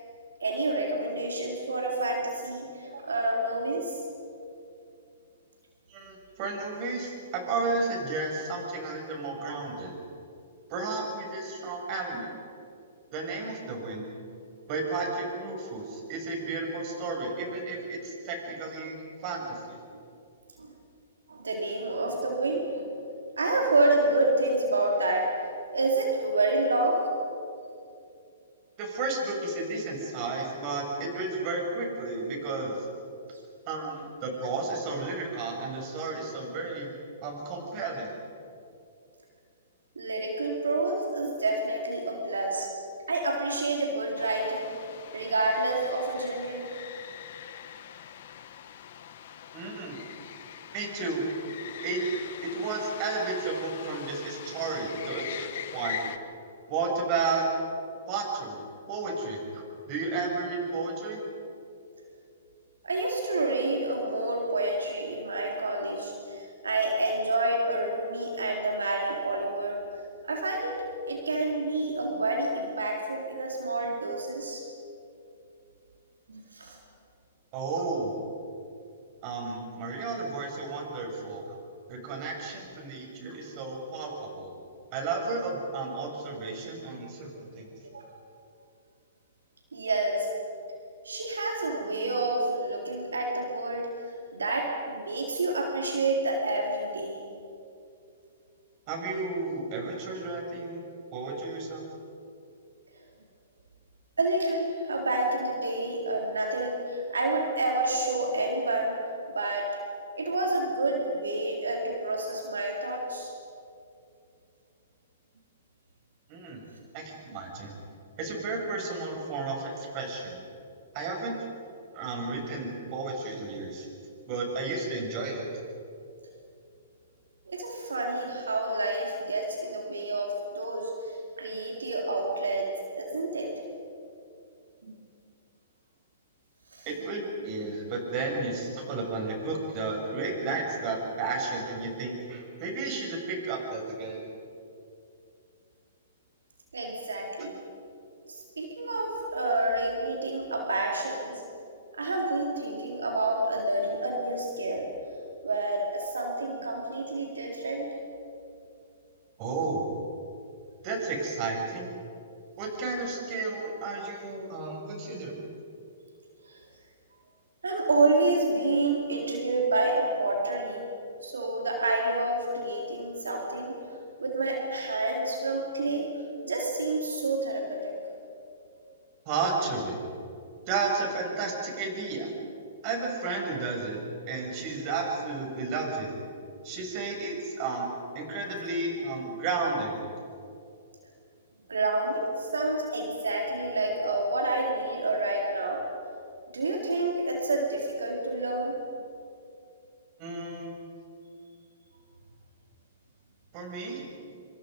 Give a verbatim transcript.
Any recommendations for a fantasy uh, movies? For movies, I'd probably suggest something a little more grounded, perhaps with a strong element. The Name of the Wind by Patrick Rufus is a beautiful story, even if it's technically fantasy. The name of the wind? I have heard good things about that. Is it very long? The first book is a decent size, but it reads very quickly because um, the prose is so lyrical and the story is so very um, compelling. Lyrical prose is definitely a plus. I appreciate a good writing, regardless of the genre. Mm, me too. It it was elevates a book from just a story to a quiet. What about pottery, poetry? Do you ever read poetry? I used to read uh, more poetry in my college. I enjoyed uh, Rumi and Mary Oliver. I find it can be a very impactful in a small doses. Oh, um, Maria Oliver is so wonderful. Her connection to nature is so palpable. I love her ob- um, observation on certain things. Yes, she has a way of looking at the world that makes you appreciate the everyday. Have you ever tried writing poetry yourself? A little uh, back in the day, uh, nothing I would ever show anyone, but it was a good way uh, to process my thoughts. Mm, I can imagine. It's a very personal form of expression. I haven't um, written poetry in years, but I used to enjoy it. It's funny how life gets in the way of those creative outlets, isn't it? It really is, but then you stumble upon a book that reignites that passion and you think, maybe I should pick up that again. Exactly. Speaking of uh, reigniting a passions, I have been thinking about uh, learning a new skill, where something completely different. Oh, that's exciting. What kind of skill are you um, considering? I'm always being intrigued by pottery, so the idea of creating something with my hands from clay just seems so therapeutic. Pottery. That's a fantastic idea. I have a friend who does it, and she's absolutely loves it. She said it's um incredibly um grounding. Grounding sounds exactly like uh, what I need uh, right now. Do you think it's uh, difficult to learn? Mm, for me,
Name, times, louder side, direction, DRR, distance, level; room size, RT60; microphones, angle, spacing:
voice 1, 0.4-4.0 20.6-20.7 21.3-22.9 23.4-25.3 25.7-27.1 40.0-42.7 43.1-44.8 45.1-46.7 62.8-69.8 70.2-74.7 76.5-76.8 87.9-88.1 89.7-90.3 91.0-93.9 94.3-97.2 104.2-109.0 109.3-109.7 110.1-113.3 127.5-132.7 133.0-133.5 136.7-136.9 146.7-147.6 148.3-151.4 151.9-154.9 155.4-157.9 166.5-166.6 167.6-170.8 171.2-173.7 174.2-176.1 176.4-177.9 191.7-195.8 196.5-198.8, right 2 dB, 90° right, 0 dB, 3.7 m, -28 dB
voice 2, 5.9-10.0 10.7-12.4 13.1-14.0 14.7-19.8 28.8-32.9 33.7-36.9 37.2-38.1 49.5-50.0 50.7-51.3 51.8-52.0 52.4-56.0 56.7-57.5 58.1-61.2 77.5-78.1 79.2-81.5 81.9-84.5 84.9-87.7 98.9-100.8 101.1-101.8 116.3-116.6 116.9-117.8 118.2-120.5 120.9-121.4 121.9-123.9 124.3-125.5 136.9-144.2 147.4-147.5 159.4-159.9 160.8-162.0 162.6-165.5 179.3-180.0 180.7-182.3 182.8-184.0 184.3-186.1 186.6-187.9 188.1-190.0 200.2-200.7 203.5-204.1, right 3 dB, 40° right, 1 dB, 7.4 m, -32 dB
sound 1, 44.2-56.2, left 10 dB, 60° left, 1.5 m, -42 dB
27.5 x 25.5 x 5.4 m, 2.5 s
hypercardioid pair, 130°, 0 cm